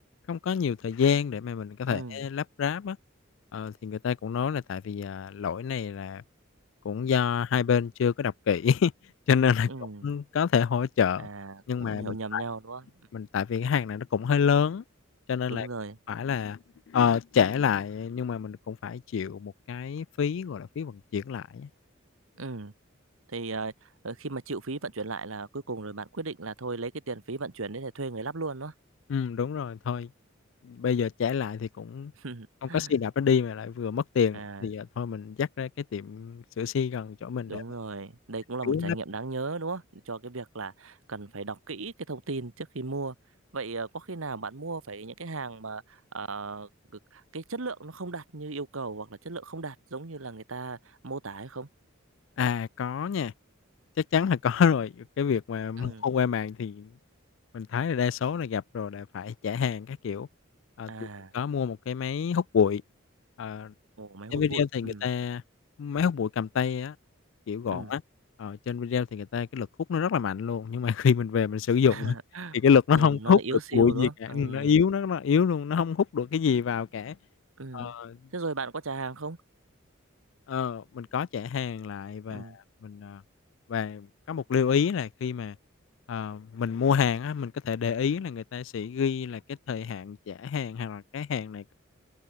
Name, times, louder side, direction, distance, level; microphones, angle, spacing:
voice 1, 0.3-3.0 3.5-6.2 6.8-8.9 9.3-9.7 10.0-11.3 11.7-12.4 13.1-14.8 15.3-15.7 16.1-16.6 16.9-21.7 29.1-30.1 30.6-32.1 32.6-37.6 38.6-39.0 52.4-53.3 54.0-56.9 57.5-60.3 60.8-61.1 61.3-62.8 63.4-63.7 64.3-65.4 65.8-67.0 67.5-68.0 68.4-72.2 72.5-77.2 77.7-78.2 80.5-83.2 83.7-85.6 86.1-91.7, left 7 dB, 65° left, 0.3 m, -27 dB
voice 2, 1.9-2.2 9.7-10.1 11.2-12.9 15.5-16.0 22.4-22.7 23.3-28.7 32.2-32.9 34.3-34.7 37.5-43.1 43.5-46.7 47.1-51.7 55.8-56.1 60.9-61.3 64.0-65.1 67.7-67.9 71.9-72.6 72.9-74.7 77.6-77.9 78.3-79.4 82.3-82.6, right 3 dB, 80° right, 1.4 m, -36 dB
head